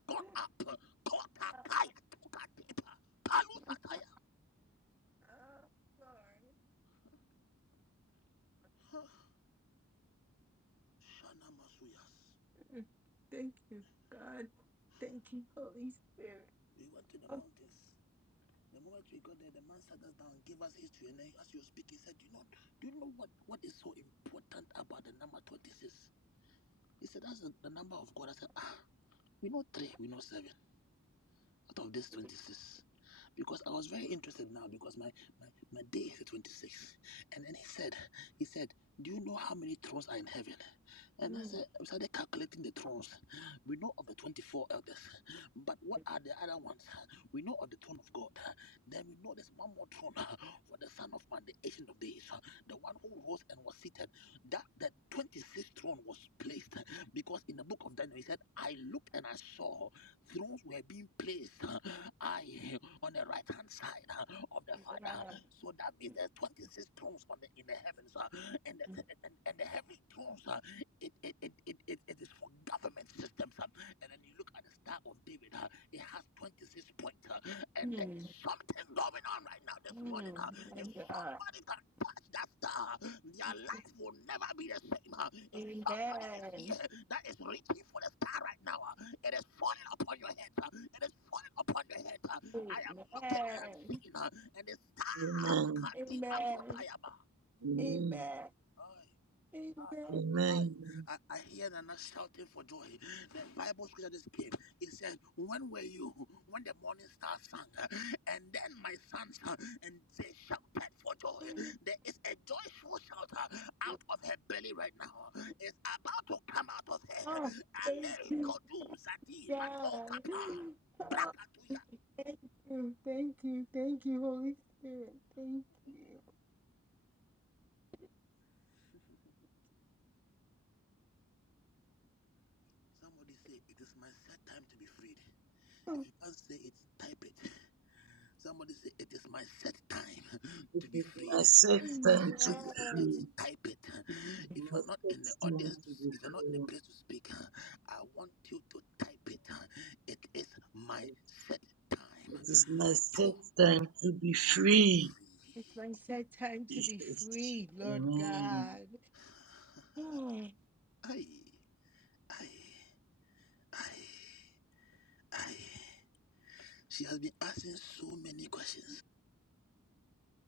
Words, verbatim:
Kota kota kaya kita palusa saya. Uh, Lord. Shana Masuyas. Thank you, God. Thank you, Holy Spirit. We went to the oh. mountains. The moment we got there, the man sat us down and gave us history. And then as you speak, he said, "Do you know, do you know what, what is so important about the number twenty-six? He said, that's the, the number of God. I said, ah, we know three, we know seven. Out of this twenty-six. Because I was very interested now because my, my, my day is the twenty-sixth. And then he said, he said, do you know how many thrones are in heaven? And mm. I said, we started calculating the thrones. We know of the twenty-four elders. But what are the other ones? We know of the throne of God. Then we know there's one more throne for the Son of Man, the Ancient of Days, the one who rose and was seated. That the twenty-sixth throne was placed because in the book of Daniel, he said, I looked and I saw thrones were being placed I on the right hand side of the Father. So that means there's twenty-six thrones on the, in the heavens. And the, and, and the heavenly thrones, uh, it, it, it, it, it, it is for government systems. Uh, and then you look at the Star of David, uh, it has twenty-six points. Uh, and mm. there is something going on right now this mm. morning. Uh, if somebody can touch that star, their life will never be the same. Uh, if somebody here that is reaching for the star right now, uh, it is falling upon your head. Uh, it is falling upon your head. Uh, I am looking at the scene, uh, and the star can't be up. Amen. Amen. I, I hear Nana shouting for joy. The Bible scripture just came. It said, when were you? When the morning star sang. And then my sons, and they shouted for joy. There is a joyful shout out of her belly right now. It's about to come out of her. Oh, and then go do Zati. Thank you, thank you, thank you, Holy Spirit. Thank you. Somebody say, it is my set time to be freed. If you can't say it, type it. Somebody say, it is my set time to be free. My set time to be free. Type it. If you're not in the audience, if you're not in the place to speak, I want you to type it. It is my set time. It is my set time to be free. It's my set time to be free, Lord God. Oh. Aye. Aye. Aye. Aye. She has been asking so many questions.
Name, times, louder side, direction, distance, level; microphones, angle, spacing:
voice 1, 0.1-1.9 2.3-3.0 3.2-4.1 8.8-9.3 11.0-12.2 14.9-15.0 16.8-17.7 18.7-26.1 27.0-28.8 29.4-30.6 31.8-38.7 39.0-86.2 86.5-93.7 94.0-97.2 98.8-99.1 99.8-100.0 100.5-120.6 121.0-121.3 121.6-121.8 129.1-129.3 133.0-135.3 135.6-135.8 136.2-142.0 142.4-143.1 143.4-151.6 151.9-152.9 153.1-153.4 154.4-154.6 155.6-155.8 159.1-160.1 161.0-161.5 161.9-162.9 163.4-163.5 163.7-164.5 165.3-166.0 166.4-169.0, left 4 dB, 75° left, 2.9 m, -45 dB
voice 2, 5.3-5.7 6.0-6.5 12.7-12.9 13.3-13.8 14.1-14.5 15.0-16.5 17.3-17.4 41.2-41.6 65.0-65.4 68.9-69.0 77.8-78.3 79.9-81.4 85.5-86.7 92.5-94.0 95.9-96.8 97.8-98.5 99.5-100.2 111.4-111.7 113.9-114.0 117.2-117.5 117.8-118.5 119.5-121.3 121.7-121.8 122.2-122.4 122.6-124.6 124.8-126.2 128.0-128.1 135.9-136.1 141.8-143.3 155.8-158.9 160.0-160.5 168.9-169.0, right 1 dB, 10° right, 1.4 m, -43 dB
voice 3, 95.2-95.9 97.6-98.2 100.1-101.1 140.7-143.3 144.6-145.1 145.4-145.7 146.0-146.7 151.0-151.1 152.4-155.1 156.7-157.1 157.4-157.5 157.8-158.7, right 7 dB, 75° right, 0.6 m, -30 dB
head